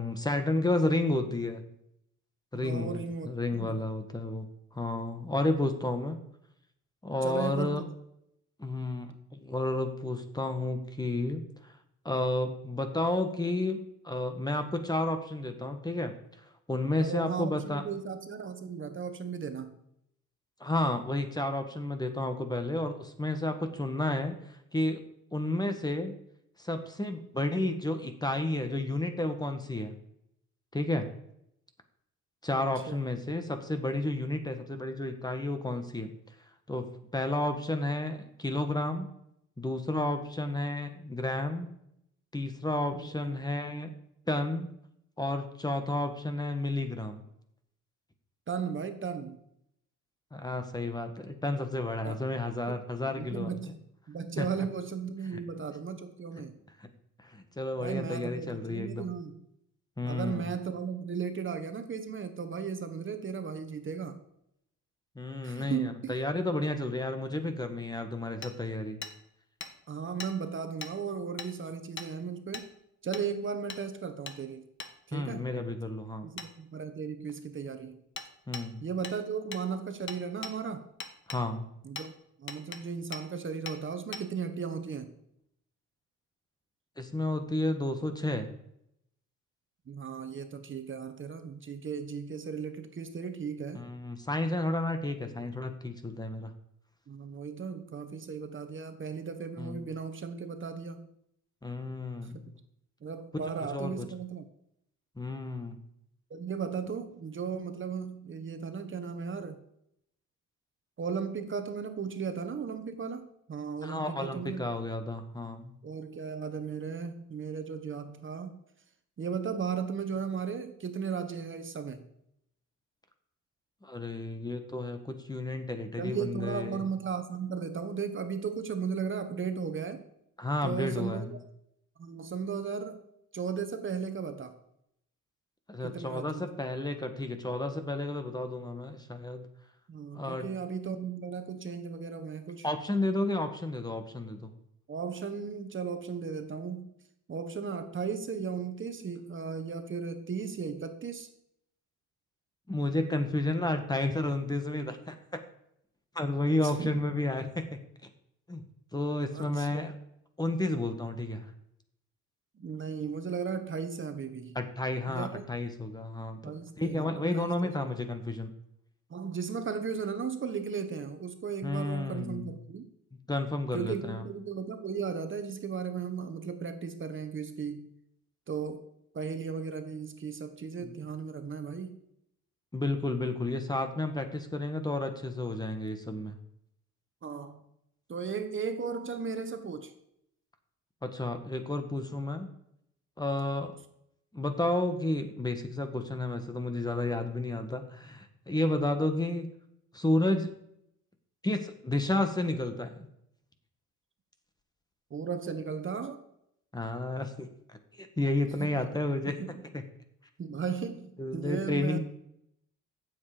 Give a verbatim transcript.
Saturn के पास ring होती है। हाँ वो रिंग रिंग होती रिंग है। वाला होता है वो। हाँ, और ही पूछता हूँ मैं। चलो एक और और पूछो। हम्म, और पूछता हूँ कि अ, बताओ कि अ, मैं आपको चार ऑप्शन देता हूँ, ठीक है? उनमें से चलो हाँ, आपको ऑप्शन बता। के हिसाब से यार आसान रहता है, ऑप्शन भी देना। हाँ, वही चार ऑप्शन मैं देता हूँ आपको पहले, और उसमें से आपको चुनना है कि उनमें से सबसे बड़ी जो इकाई है, जो यूनिट है, वो कौन सी है। ठीक है? चार ऑप्शन अच्छा। में से सबसे बड़ी जो यूनिट है, सबसे बड़ी जो इकाई है, वो कौन सी है? तो पहला ऑप्शन है किलोग्राम, दूसरा ऑप्शन है ग्राम, तीसरा ऑप्शन है टन, और चौथा ऑप्शन है मिलीग्राम। टन भाई, टन। हाँ, सही बात है, टन सबसे बड़ा है, उसमें हजार हजार किलो आता बच्चे बच्चे वाले है। क्वेश्चन तो मैं यूं बता दूंगा चुटकियों में। चलो, भाई बढ़िया मैथ तैयारी बहुत चल अच्छी रही है है मेरी, एकदम। हाँ। अगर हम्म। मैथ वाला रिलेटेड आ गया ना क्विज में, तो भाई ये समझ रहे तेरा भाई जीतेगा। हम्म, नहीं यार, तैयारी तो बढ़िया चल रही है यार, मुझे भी करनी है यार तुम्हारे साथ तैयारी। हाँ मैं बता दूंगा, और और भी सारी चीजें हैं मुझ पे। चल एक बार मैं टेस्ट करता हूँ तेरी। ठीक है। हम्म, मेरा भी कर लो, हाँ। इसी पर है तेरी क्विज की तैयारी। हम्म। ये बता, जो मानव का शरीर है ना हमारा, हाँ। जो हाँ, मतलब जो इंसान का शरीर होता है उसमें कितनी हड्डियां होती हैं? इसमें होती है दो सौ छः। हाँ ये तो ठीक है यार, तेरा जीके जीके से रिलेटेड क्विज तेरी ठीक है। हम्म, साइंस में थोड़ा मेरा ठीक है, साइंस थोड़ा ठीक चलता है मेरा। हाँ, वही तो काफी सही बता दिया पहली दफे में, वो भी हम्म। बिना ऑप्शन के बता दिया। हम्म। मतलब पढ़ पूछो रहा पूछो तू और इसका पूछो। मतलब। हम्म। ये बता तो, जो मतलब ये था ना, क्या नाम है यार, ओलंपिक का तो मैंने पूछ लिया था ना, ओलंपिक वाला। हाँ हाँ, ओलंपिक का तो ओलंपिक मुझे, का हो गया था, हाँ। और क्या याद है मेरे मेरे जो याद था। ये बता, भारत में जो है हमारे कितने राज्य हैं इस समय? अरे, ये तो है, कुछ यूनियन चल टेरिटरी ये बन थोड़ा गए। और मतलब आसान कर देता हूँ, देख अभी तो कुछ मुझे लग रहा है अपडेट हो गया है। हाँ, तो अपडेट सन हुआ दो है। हजार हाँ, सन दो हजार चौदह से पहले का बता, अच्छा, कितने चौदह राज्य से थे? पहले का, ठीक है, चौदह से पहले का तो बता दूंगा मैं शायद। हाँ और क्योंकि अभी तो मुझे लग रहा है कुछ चेंज वगैरह हुए हैं कुछ। ऑप्शन दे दोगे? ऑप्शन दे दो, ऑप्शन दे दो। ऑप्शन, चल ऑप्शन दे देता हूँ। ऑप्शन अट्ठाईस या उनतीस, या फिर तीस या इकतीस। मुझे कंफ्यूजन ना अट्ठाईस और उनतीस में था। और वही ऑप्शन में भी आ गए। तो इसमें अच्छा, मैं उनतीस बोलता हूँ, ठीक है? नहीं मुझे लग रहा है अट्ठाईस है अभी भी। अट्ठाईस, हाँ, या अट्ठाईस होगा, हाँ, तो अट्ठाईस थे, ठीक है, वही वही दोनों अट्ठाईस में थे था मुझे शायद। कंफ्यूजन। हाँ जिसमें कंफ्यूजन है ना उसको लिख लेते हैं, उसको एक बार और कंफर्म करते हैं। हम्म, कंफर्म कर क्योंकि लेते कभी हैं। कभी तो मतलब वही आ जाता है जिसके बारे में हम मतलब प्रैक्टिस कर रहे हैं क्विज की। तो पहेलियाँ वगैरह भी, इसकी सब चीजें ध्यान में रखना है भाई। बिल्कुल बिल्कुल, ये साथ में हम प्रैक्टिस करेंगे तो और अच्छे से हो जाएंगे ये सब में। हाँ तो एक एक और चल मेरे से पूछ। अच्छा, एक और पूछूं मैं? अ बताओ कि बेसिक सा क्वेश्चन है, वैसे तो मुझे ज्यादा याद भी नहीं आता। ये बता दो कि सूरज किस दिशा से निकलता है? पूरब से निकलता। हाँ। यही इतना ही आता है मुझे। भाई ये मैं ट्रेनिंग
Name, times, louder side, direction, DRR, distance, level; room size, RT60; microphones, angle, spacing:
voice 1, 0.0-1.7 2.5-4.5 4.7-6.2 7.0-7.8 8.6-11.7 12.1-16.1 16.7-17.8 20.6-25.0 25.3-26.1 26.6-29.9 30.7-31.1 32.4-36.1 36.7-39.1 39.6-41.7 42.3-43.9 44.3-44.7 45.2-47.2 50.3-53.6 54.4-54.5 56.8-56.9 57.2-59.1 60.0-60.5 65.2-69.0 75.1-76.3 78.5-78.8 81.3-81.7 87.0-88.5 93.8-96.5 99.6-99.8 101.6-102.4 103.7-103.9 105.2-105.8 113.8-115.7 123.8-126.8 130.4-131.3 135.7-139.4 140.1-140.5 142.6-144.5 152.7-155.2 156.2-157.8 158.5-158.6 158.9-159.9 160.4-161.5 164.6-168.5 171.6-172.5 173.3-174.2 180.8-180.9 182.7-186.4 191.0-192.5 193.2-193.7 194.3-199.5 199.9-200.5 201.4-203.1 206.7-207.5 207.9-209.4 209.7-209.8 211.2-212.0, left 2 dB, 15° left, 7 dB, 1.7 m, -31 dB
voice 2, 2.5-3.8 7.2-7.9 17.0-19.8 32.5-32.6 32.9-33.0 42.9-43.4 48.5-49.4 52.0-52.2 52.7-52.9 53.2-53.8 54.1-56.6 57.8-59.5 60.0-64.2 65.4-66.2 69.9-72.7 73.0-74.7 75.1-75.5 76.2-78.0 78.8-80.9 81.8-82.1 82.4-85.1 89.9-93.9 97.1-101.1 102.2-102.5 103.0-104.5 106.3-109.6 111.0-114.7 115.8-118.6 119.2-122.1 126.0-130.0 130.6-131.4 132.0-133.0 133.3-134.5 135.8-136.5 139.9-142.7 144.9-146.9 147.3-151.3 156.6-156.9 159.3-159.9 162.5-164.6 165.1-165.5 166.4-167.9 169.1-172.9 173.7-177.9 178.5-178.9 179.1-182.0 187.2-187.6 188.1-189.9 205.1-206.2 208.6-208.7 209.3-209.6 210.4-212.0, right 6 dB, 40° right, 9 dB, 1.3 m, -36 dB
Hammer, 68.4-68.5 69.0-69.1 69.6-69.7 70.2-70.3 70.8-70.9 71.4-71.5 72.0-72.1 72.5-72.7 73.1-73.3 73.7-73.8 74.3-74.4 74.8-74.9 76.4-76.5 78.2-78.3 78.5-78.7 79.0-79.2 79.5-79.6 80.1-80.5 81.0-81.4 82.0-82.1 82.5-82.8 83.1-83.2 83.7-83.8 84.1-84.2, left 4 dB, 40° left, 1.5 m, -40 dB
15.0 x 7.6 x 5.1 m, 0.75 s
cardioid pair, 90°, 30 cm